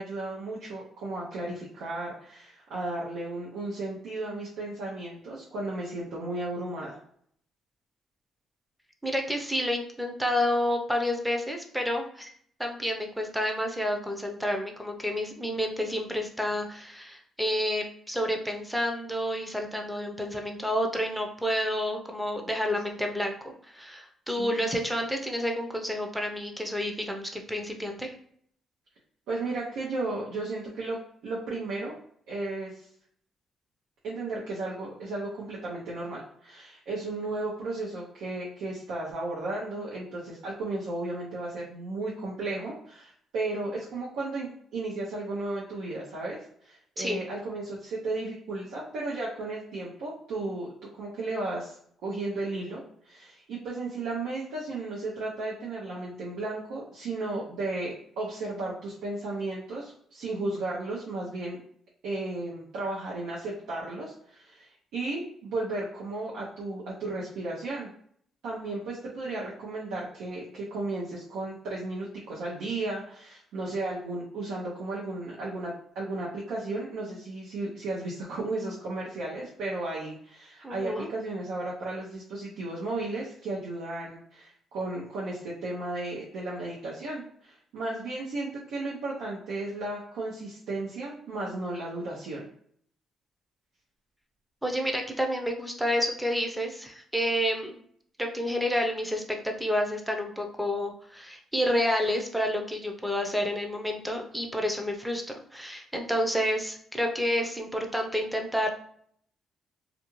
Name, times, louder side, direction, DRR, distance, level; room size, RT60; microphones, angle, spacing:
voice 1, 0.0-7.0 24.4-24.8 29.3-31.0 31.2-31.9 32.3-32.7 34.0-46.4 46.6-51.8 52.0-61.6 62.0-67.9 68.4-92.5, right 2 dB, 85° right, -5 dB, 0.6 m, -34 dB
voice 2, 9.0-12.3 12.6-28.2 47.0-47.2 80.6-81.1 94.6-97.8 98.2-108.7, equal, 5° right, 3 dB, 0.5 m, -29 dB
2.5 x 2.3 x 3.0 m, 0.63 s
cardioid pair, 90°, 0 cm